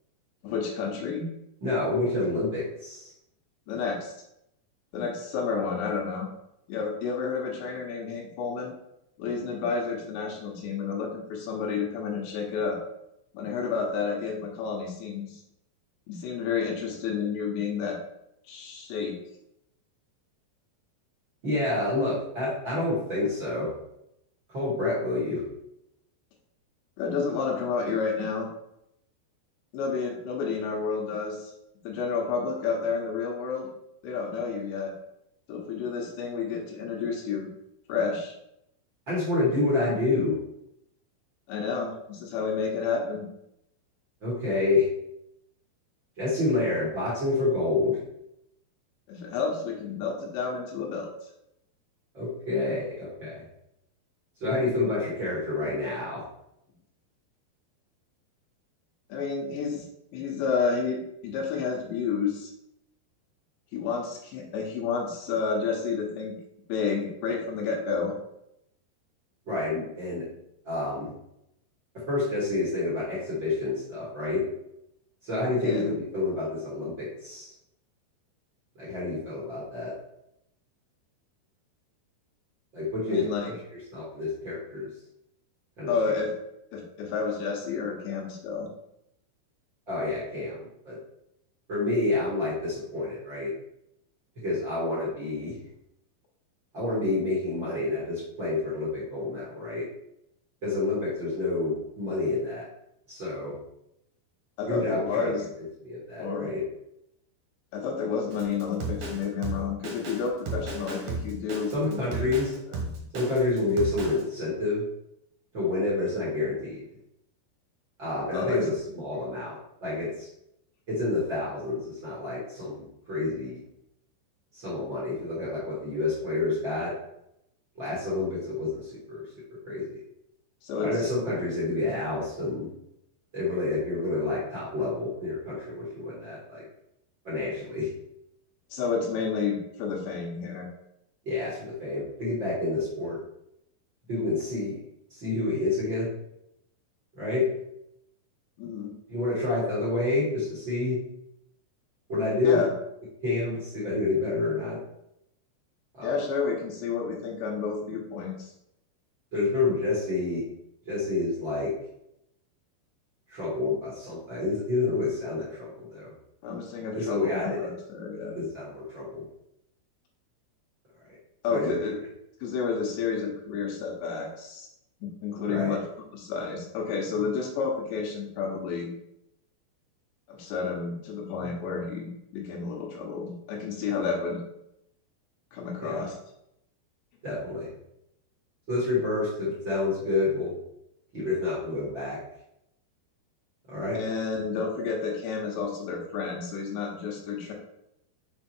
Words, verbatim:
Which country? No, Winter Olympics. The next. The next summer one, I don't know. You ever, you ever heard of a trainer named Hank Coleman? Well, he's an advisor to the national team, and they're looking for somebody to come in and shake it up. When I heard about that, I gave him a call, and he seems, he seemed very interested in you being that shake. Yeah, look, I, I don't think so. Call Brett, will you? Brett doesn't want to promote you right now. Nobody, nobody in our world does. The general public out there in the real world, they don't know you yet. So if we do this thing, we get to introduce you fresh. I just want to do what I do. I know. This is how we make it happen. Okay. Jesse Laird, boxing for gold. If it helps, we can melt it down into a belt. Okay, okay. So how do you feel about your character right now? I mean, he's he's uh he, he definitely has views. He wants he wants uh, Jesse to think big right from the get-go. Right, and um, at first Jesse is thinking about exhibition stuff, right? So how do you think yeah. you feel about this Olympics? Like, how do you feel about that? Like, what do you like think yourself in this character's? Kind of oh, if, if if I was Jesse or Cam still. Oh yeah, Cam. But for me, I'm like disappointed, right? Because I want to be, I want to be making money, not just playing for Olympic gold medal, right? Because Olympics, there's no money in that. So I thought there was. That, or, right? I thought there was money in Olympics, and maybe I'm wrong. Because if you go professional, I think you do. Some countries, some countries will give some incentive to win it, but it's not guaranteed. Um, and oh, I think it's a small amount. Like it's, it's in the thousands. It's not like some crazy sum of money. If you look at like what the U S players got last Olympics, it wasn't super, super crazy. So I know some countries they give you a house, and they really, if you're really like top level in your country, what you win that like financially. So it's mainly for the fame here. Yeah, it's for the fame. To get back in the sport, people can see see who he is again, right? Mm-hmm. You want to try it the other way just to see what I do? Yeah. Can see if I do any better or not. Yeah, um, sure. We can see what we think on both viewpoints. There's no Jesse. Jesse is like troubled by something. He doesn't really sound that troubled though. I'm just thinking of trouble. Yeah, it does sound more troubled. All right. Oh, because there was a series of career setbacks, including right. much publicized. Okay, so the disqualification probably upset him to the point where he became a little troubled. I can see how that would come across. Yeah, definitely. So let's reverse. If it sounds good, we'll keep it. If not, we'll go back. All right. And don't forget that Cam is also their friend, so he's not just their trainer.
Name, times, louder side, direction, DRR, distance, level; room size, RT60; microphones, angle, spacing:
voice 1, 0.4-1.2 3.7-4.1 4.9-6.3 6.7-8.7 9.2-12.8 13.3-15.4 16.1-18.0 18.5-19.1 27.0-28.5 29.7-31.5 31.8-33.7 34.0-34.9 35.5-37.5 37.9-38.3 41.5-43.3 49.1-51.1 59.1-59.8 60.1-62.5 63.7-66.4 66.7-68.2 75.6-75.8 83.1-83.5 85.9-86.3 86.7-88.7 104.6-105.5 106.2-106.5 107.7-112.3 112.7-112.8 118.3-118.7 130.6-131.0 138.7-140.7 148.6-148.9 152.4-152.7 156.0-158.5 166.4-168.4 171.4-171.9 172.4-174.7 175.0-175.8 176.1-178.9 180.3-184.4 185.5-186.1 193.9-197.5, left 5 dB, 85° left, 0 dB, 3.4 m, -30 dB
voice 2, 1.6-3.1 21.4-23.7 24.5-25.4 39.1-40.3 44.2-44.9 46.2-48.0 52.1-53.3 54.4-56.2 69.5-70.2 70.6-71.1 72.1-74.4 75.2-77.5 78.8-79.9 82.7-83.3 83.7-84.8 85.8-86.2 89.9-91.0 91.7-93.5 94.4-95.5 96.7-99.8 100.6-102.6 103.1-103.5 104.7-105.3 105.8-106.6 111.7-112.5 113.1-114.8 115.5-116.8 118.0-120.3 120.9-123.6 124.5-126.9 127.8-129.2 129.6-130.0 130.8-132.7 133.3-136.6 137.2-137.9 141.3-143.2 144.1-144.8 145.2-146.1 147.1-147.5 149.1-151.0 152.1-152.6 153.2-154.8 156.0-156.1 159.3-160.4 160.9-161.7 163.3-166.1 166.9-167.7 168.3-169.2 171.5-171.8 175.5-175.7 185.8-186.0 187.2-187.7 188.7-190.5 191.1-192.2 193.7-194.0, left 3 dB, 35° right, -8 dB, 2.0 m, -28 dB
Drum kit, 108.3-114.2, right 2 dB, 60° right, 2.6 m, -34 dB
6.8 x 4.4 x 4.4 m, 0.79 s
omnidirectional pair, 5.0 m